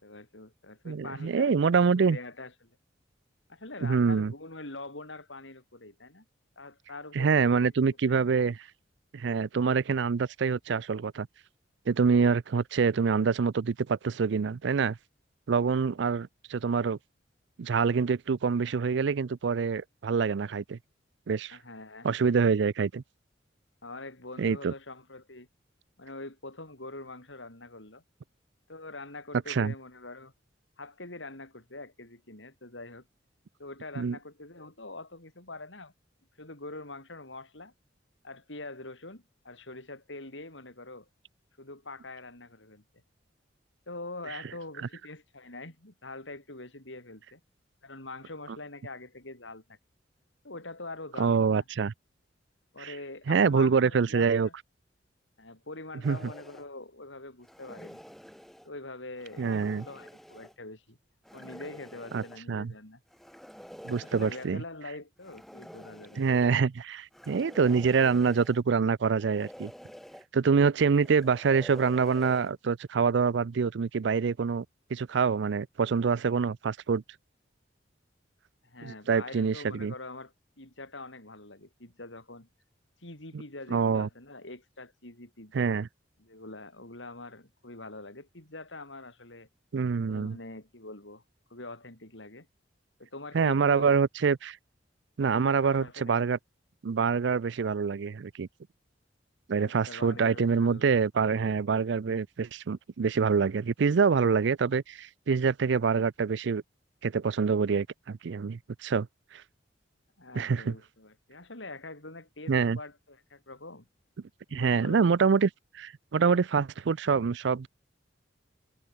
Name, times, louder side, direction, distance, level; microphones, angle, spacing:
voice 1, 0.0-2.8 3.5-6.3 6.6-7.7 8.0-8.2 21.5-22.1 23.8-25.5 26.0-28.0 28.7-30.3 30.8-33.1 33.6-35.9 36.4-37.7 38.2-41.1 41.6-43.0 43.9-47.4 47.8-49.8 50.4-51.6 52.7-54.5 55.4-58.0 58.6-61.0 61.3-63.0 64.0-66.3 78.6-82.5 83.0-85.7 86.2-89.5 90.1-91.2 91.5-92.5 93.0-94.0 95.2-96.3 99.5-101.0 110.2-113.9 114.5-115.1, left 2 dB, 85° left, 7.0 m, -44 dB
voice 2, 0.9-2.2 3.8-4.3 7.1-8.6 9.1-11.3 11.9-15.0 15.5-17.0 17.6-20.8 21.3-21.6 22.0-23.0 24.4-24.7 29.5-29.7 34.0-34.2 51.2-51.9 52.8-52.9 53.3-54.5 56.0-56.2 59.4-59.8 62.1-62.7 63.8-64.6 66.2-69.7 70.3-74.6 74.9-77.0 78.8-79.9 83.7-84.1 85.5-85.9 89.7-90.4 93.3-94.6 95.2-96.4 96.8-98.5 99.5-106.6 107.0-109.1 109.3-109.4 110.3-110.8 112.5-112.8 114.5-115.5 115.7-117.7, right 5 dB, 70° right, 0.4 m, -26 dB
sound 1, 56.0-56.7 57.4-58.7 59.2-60.5 61.2-62.4 63.1-64.5 65.2-66.5 67.1-68.6 69.1-70.2 70.9-72.5, equal, ahead, 1.7 m, -48 dB
head